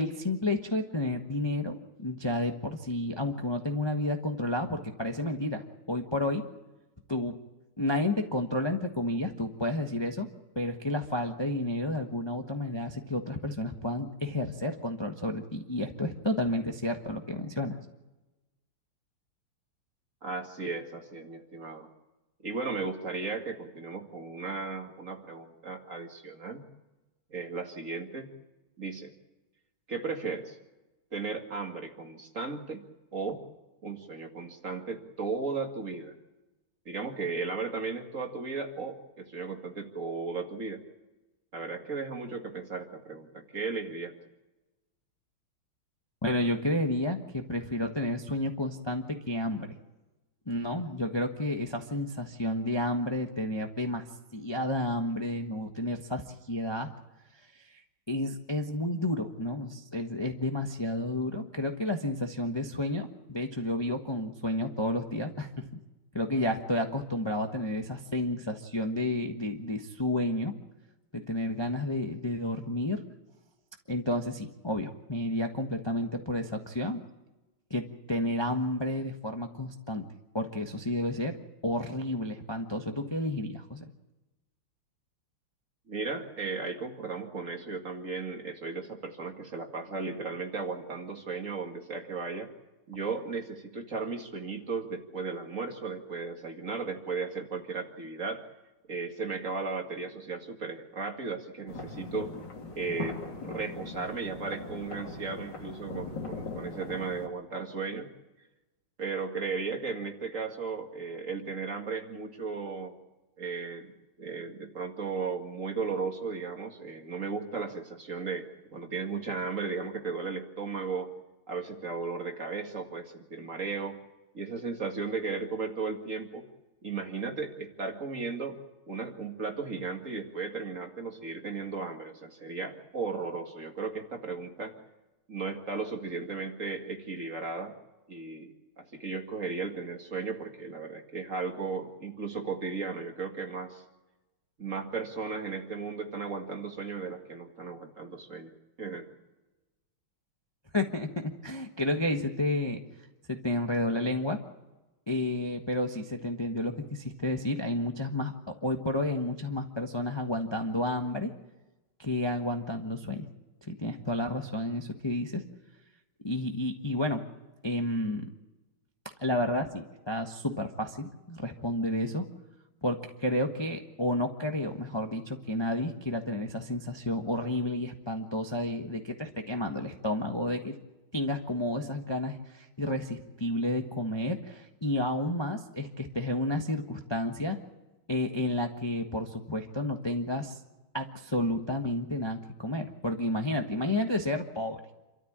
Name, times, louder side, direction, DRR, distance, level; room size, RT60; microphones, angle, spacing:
voice 1, 0.0-6.4 7.1-7.4 7.8-10.3 10.5-17.8 46.2-49.8 50.5-54.0 54.3-56.9 57.5-57.8 58.1-65.8 66.1-70.5 71.1-73.0 73.9-77.0 77.7-80.0 80.3-81.3 81.6-83.9 150.7-152.8 153.3-154.4 155.1-158.3 158.6-161.3 162.0-163.3 163.6-165.4 166.2-167.2 167.6-168.3 169.2-172.3 172.8-180.7 181.1-187.6 188.1-190.6 190.9-194.8, left 1 dB, 15° left, 3 dB, 1.0 m, -31 dB
voice 2, 20.2-21.9 22.4-26.6 27.3-28.3 28.8-29.1 29.9-30.6 31.1-32.8 33.1-33.4 33.8-36.2 36.9-40.8 41.5-44.1 85.9-92.5 92.9-98.4 98.9-102.3 102.7-108.1 109.0-113.0 113.4-113.9 114.2-121.1 121.5-124.0 124.3-126.5 126.8-128.6 128.9-134.7 135.3-137.7 138.1-143.8 144.6-148.5 148.8-149.1, right 4 dB, 40° right, 3 dB, 2.4 m, -35 dB
sound 1, 101.7-107.3, left 3 dB, 55° left, 3.2 m, -40 dB
28.0 x 13.5 x 8.7 m, 1.1 s
omnidirectional pair, 2.3 m